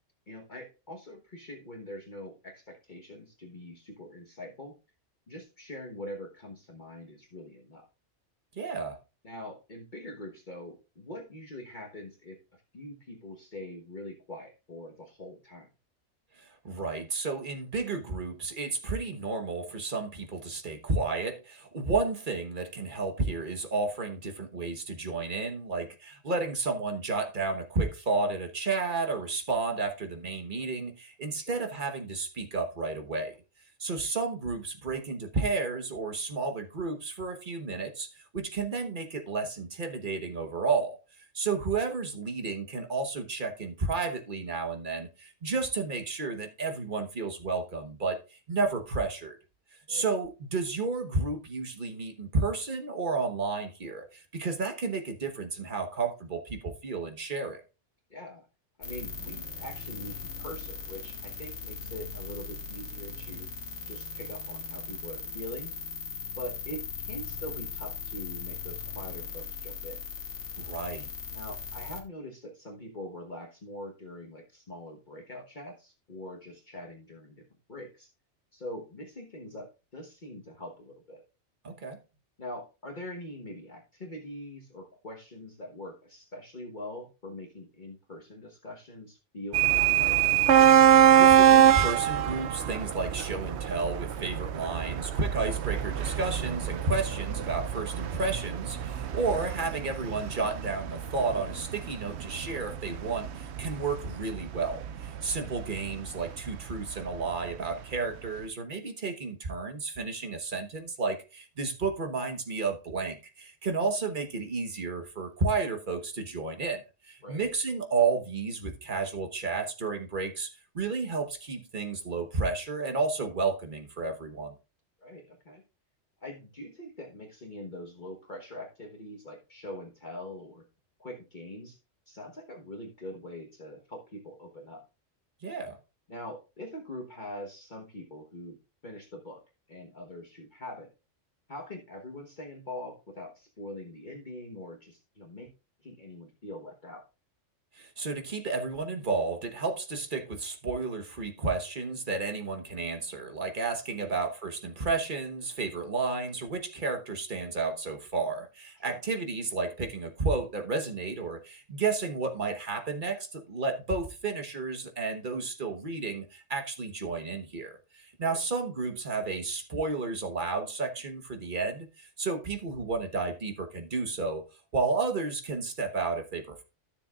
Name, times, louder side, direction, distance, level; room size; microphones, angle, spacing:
voice 1, 0.3-4.7 5.3-7.9 9.2-12.4 12.7-15.7 31.4-31.6 49.9-50.1 58.1-58.5 58.8-63.5 63.9-65.7 66.4-70.0 71.3-77.4 77.7-78.1 78.5-81.2 82.4-90.3 105.2-105.5 117.2-117.4 125.0-125.6 126.2-130.6 131.0-131.8 132.1-134.8 136.1-138.6 138.8-139.4 139.7-140.9 141.5-145.5 145.8-147.0 153.9-154.2 158.8-159.0 168.2-168.4, left 1 dB, 40° left, 1.3 m, -43 dB
voice 2, 8.5-9.0 16.4-33.4 33.8-41.0 41.3-49.4 49.9-57.6 70.6-71.1 81.6-82.0 90.9-116.8 117.1-120.5 120.7-124.5 135.4-135.8 147.7-174.4 174.7-176.6, right 4 dB, 45° right, 1.3 m, -32 dB
sound 1, 58.8-72.0, left 5 dB, 75° left, 1.5 m, -39 dB
sound 2, 89.5-107.3, right 10 dB, 70° right, 0.9 m, -25 dB
13.0 x 7.0 x 2.4 m
omnidirectional pair, 1.2 m